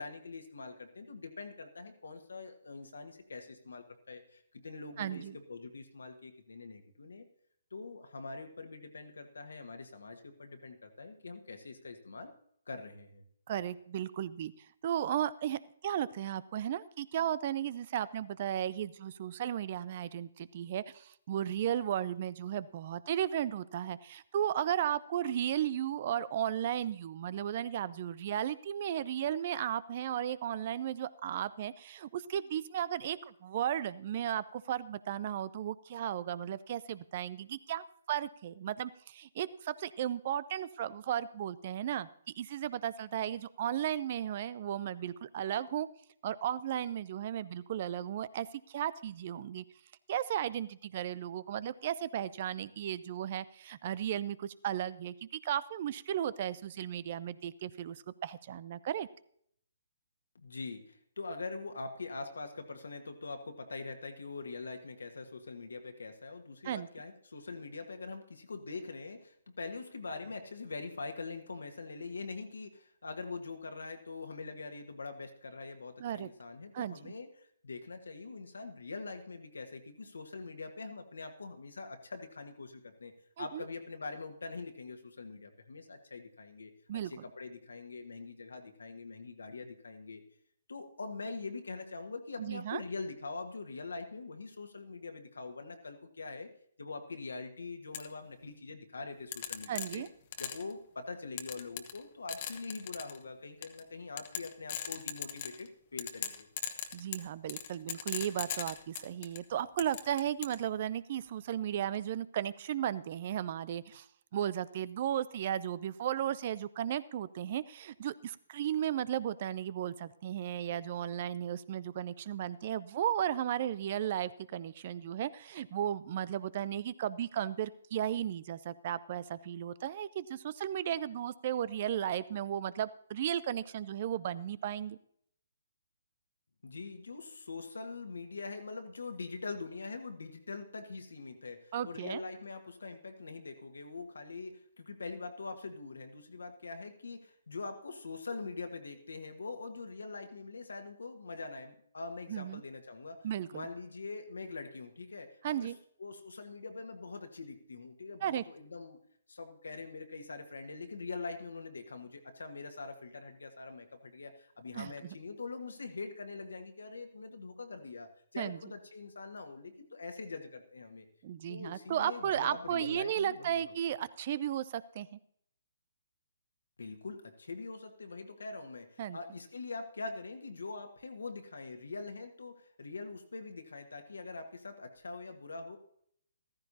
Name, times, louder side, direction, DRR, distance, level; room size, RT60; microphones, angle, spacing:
voice 1, 0.0-7.2 7.7-12.3 12.7-13.2 60.4-86.7 87.0-90.2 90.7-96.5 96.8-100.0 100.4-106.5 136.6-155.7 156.0-159.0 159.3-171.1 171.5-173.7 176.8-185.8, left 3 dB, 75° left, 6 dB, 1.6 m, -43 dB
voice 2, 5.0-5.4 13.5-14.5 14.8-42.1 42.4-45.9 46.2-49.6 50.1-59.1 66.6-66.9 76.0-76.3 76.7-77.1 83.4-83.6 86.9-87.2 92.4-92.8 99.7-100.1 106.9-114.1 114.3-135.0 141.7-142.2 152.3-152.6 153.2-153.7 155.4-155.8 158.2-158.4 164.7-164.9 168.4-168.6 171.2-175.2 179.0-179.2, right 10 dB, 45° right, 18 dB, 0.5 m, -35 dB
sound 1, 97.9-98.1 99.3-100.7 101.4-102.0 102.3-103.2 103.6-103.8 104.2-105.7 106.0-109.4 109.8-110.6, left 10 dB, 40° left, 1.1 m, -38 dB
14.5 x 14.5 x 2.8 m, 0.66 s
figure-of-eight pair, 135°, 0 cm